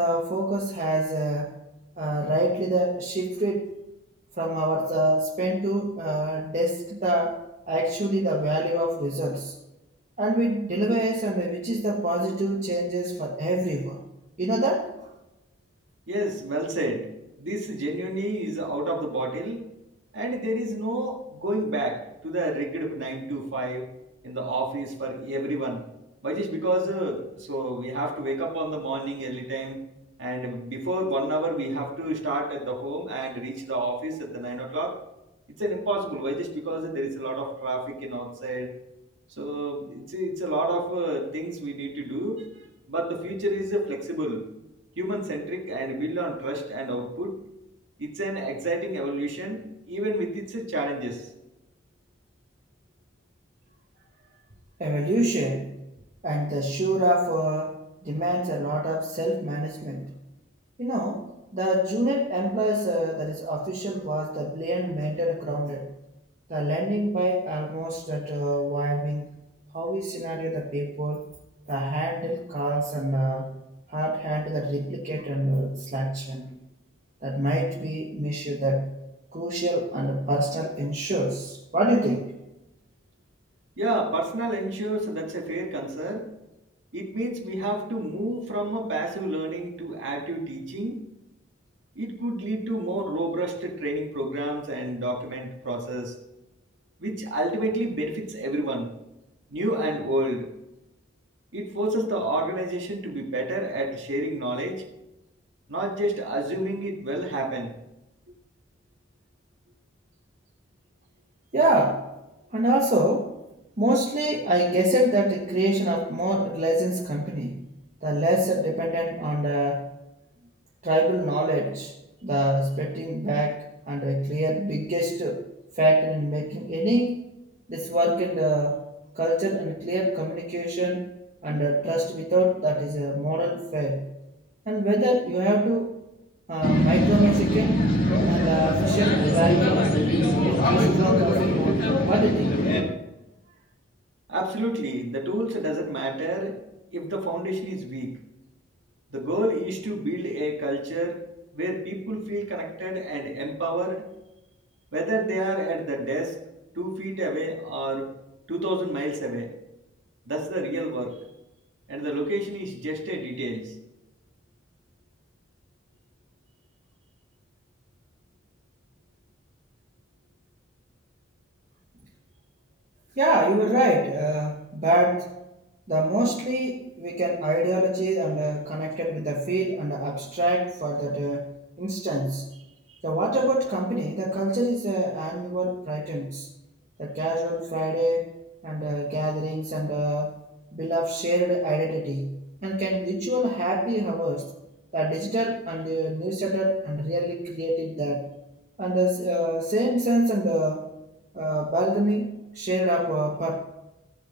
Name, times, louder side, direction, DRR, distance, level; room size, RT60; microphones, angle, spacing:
voice 1, 0.0-1.6 2.0-3.7 4.4-7.4 7.7-9.5 10.2-14.0 14.4-14.9 54.8-55.7 56.2-60.1 60.8-65.9 66.5-69.3 69.7-71.3 71.7-73.6 73.9-76.5 77.2-78.9 79.3-82.3 111.5-112.1 112.5-113.4 113.8-117.6 118.0-119.9 120.8-121.9 122.2-125.5 125.8-127.2 127.7-128.8 129.1-131.1 131.4-134.1 134.7-136.0 136.5-137.9 138.3-139.9 140.4-142.6 173.2-175.4 175.9-181.5 181.8-182.4 183.0-186.5 187.0-188.3 188.6-190.3 190.7-194.5 194.9-198.3 198.8-200.9 201.3-203.6, right 1 dB, 40° right, -1 dB, 1.4 m, -25 dB
voice 2, 16.1-17.1 17.4-19.6 20.1-23.9 24.2-25.8 26.2-29.8 30.2-35.0 35.6-38.7 39.4-42.4 42.9-44.4 45.0-47.4 48.0-51.3 83.8-86.3 86.9-91.0 92.0-96.1 97.0-98.9 99.5-100.5 101.5-104.8 105.7-107.8 144.3-146.6 146.9-148.2 149.1-151.2 151.5-154.0 154.9-156.4 156.8-158.1 158.5-159.5 160.3-161.2 161.9-163.8, right 1 dB, 85° right, 0 dB, 1.8 m, -29 dB
sound 1, 136.6-142.8, equal, 50° left, 2.2 m, -22 dB
16.0 x 7.4 x 4.1 m, 0.93 s
head